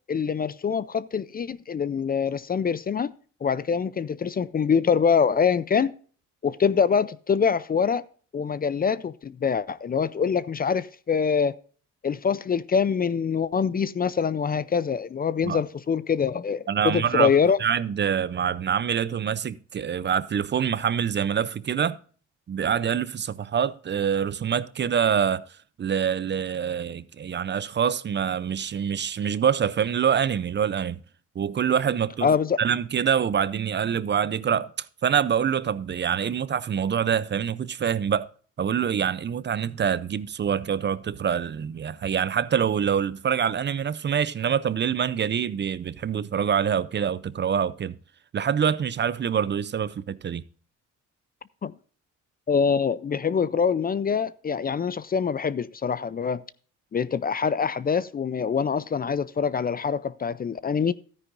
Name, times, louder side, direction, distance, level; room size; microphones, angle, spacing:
voice 1, 0.1-3.1 3.4-5.9 6.4-8.0 8.3-11.6 12.0-17.6 32.2-32.6 51.6-51.7 52.5-56.4 56.9-60.9, left 6 dB, 30° left, 0.4 m, -24 dB
voice 2, 16.7-17.3 17.6-22.0 22.5-25.4 25.8-31.0 31.4-32.3 32.6-38.3 38.6-48.0 48.3-50.4, right 8 dB, 35° right, 0.5 m, -25 dB
13.0 x 9.8 x 2.5 m
cardioid pair, 90°, 30 cm